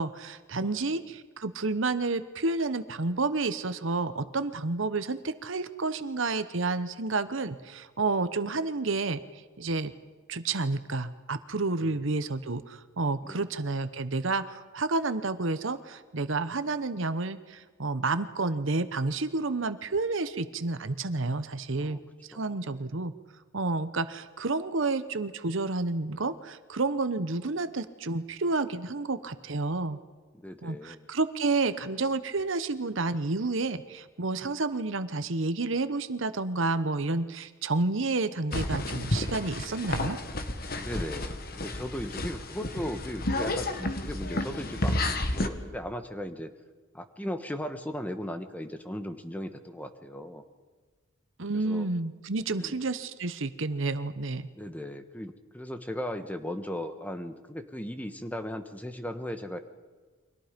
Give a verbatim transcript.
어 단지 그 불만을 표현하는 방법에 있어서 어떤 방법을 선택할 것인가에 대한 생각은 어 좀 하는 게 이제 좋지 않을까. 앞으로를 위해서도. 어 그렇잖아요. 이렇게 내가 화가 난다고 해서 내가 화나는 양을 어 마음껏 내 방식으로만 표현할 수 있지는 않잖아요 사실 어 그쵸. 상황적으로. 어 그러니까 그런 거에 좀 조절하는 거 그런 거는 누구나 다 좀 필요하긴 한 것 같아요. 어 네네. 그렇게 감정을 표현하시고 난 이후에 뭐 상사분이랑 다시 얘기를 해 보신다든가 뭐 이런 정리의 단계가 좀 시간이 있었나요? 네네. 근데 저도 이제 그러니까 그것도 그 그게 약간 그 그게 문제예요. 저도 이제 막 그런데 아마 제가 인제 아낌없이 화를 쏟아내고 나니까 이제 저는 좀 진정이 됐던 것 같아요. 그래서 음. 분이 좀 그 풀렸을 수 있겠네요. 네. 네네. 그 그래서 제가 이제 먼저 한 근데 그 일이 있은 다음에 한 두세 시간 후에 제가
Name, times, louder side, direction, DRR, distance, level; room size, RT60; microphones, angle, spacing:
voice 1, 0.0-9.2 9.6-9.9 10.3-22.0 22.3-23.1 23.5-30.0 30.6-40.2 51.4-54.5, right 3 dB, 65° right, 12 dB, 1.0 m, -30 dB
voice 2, 0.6-1.0 11.8-11.9 13.2-13.5 21.8-22.0 22.3-22.7 30.3-31.0 40.8-45.0 45.3-46.5 46.9-50.4 51.5-51.9 52.5-52.7 54.5-59.6, equal, 10° left, 8 dB, 1.3 m, -37 dB
sound 1, 38.5-45.5, left 1 dB, 45° left, 1.6 m, -31 dB
30.0 x 24.5 x 5.3 m, 1.4 s
head